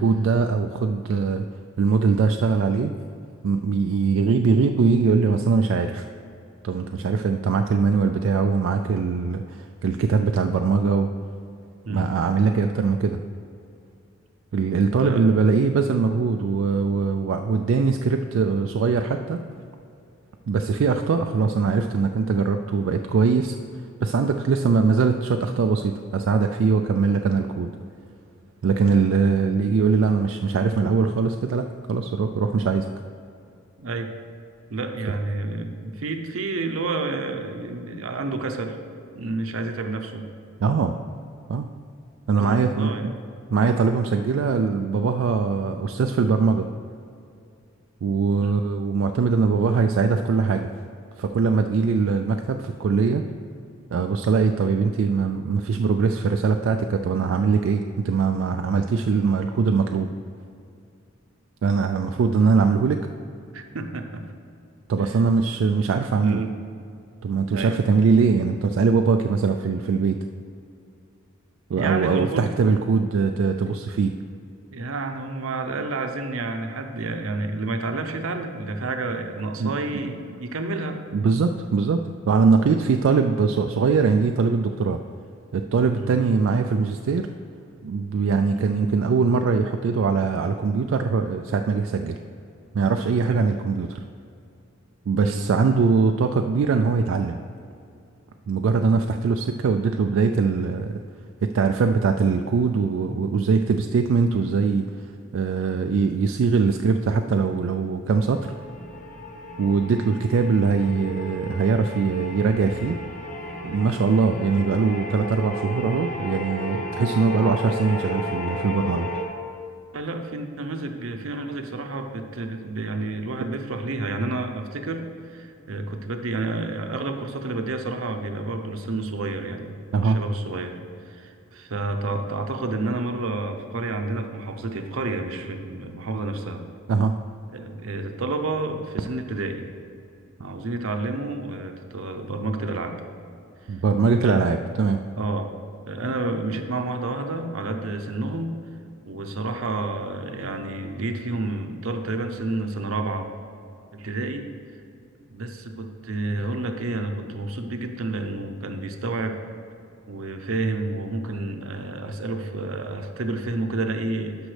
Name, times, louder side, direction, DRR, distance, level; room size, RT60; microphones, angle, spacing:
voice 1, 0.0-1.4 1.8-2.9 3.4-6.0 6.6-11.1 11.9-13.2 14.5-19.4 20.5-23.6 24.0-27.7 28.6-32.9 40.6-40.9 41.5-41.7 42.3-43.1 43.5-46.7 48.0-50.7 51.2-53.2 53.9-60.1 61.6-63.0 64.9-66.4 67.2-70.2 71.7-74.1 79.6-79.7 81.1-82.0 82.3-85.0 85.5-87.3 87.8-92.2 92.7-94.0 95.1-97.4 98.5-101.0 101.5-108.5 109.6-113.0 113.6-119.1 129.9-130.2 136.9-137.1 143.7-145.0, right 5 dB, 65° right, 5 dB, 0.3 m, -22 dB
voice 2, 14.9-15.3 33.8-34.1 34.7-38.8 39.1-40.3 42.3-43.1 48.4-48.6 63.5-64.3 65.0-65.2 66.2-66.5 67.5-67.8 71.7-72.5 74.7-81.0 85.9-86.1 93.3-93.4 95.2-95.4 119.9-129.8 130.0-130.8 131.0-136.6 137.5-139.7 140.4-143.0 144.2-144.4 145.2-145.5 145.8-148.6 149.1-153.3 153.9-154.5 155.3-159.4 160.1-164.4, right 2 dB, 85° right, 6 dB, 0.7 m, -30 dB
sound 1, 108.1-119.2, equal, 40° left, 0.8 m, -33 dB
12.5 x 5.2 x 3.3 m, 2.5 s
head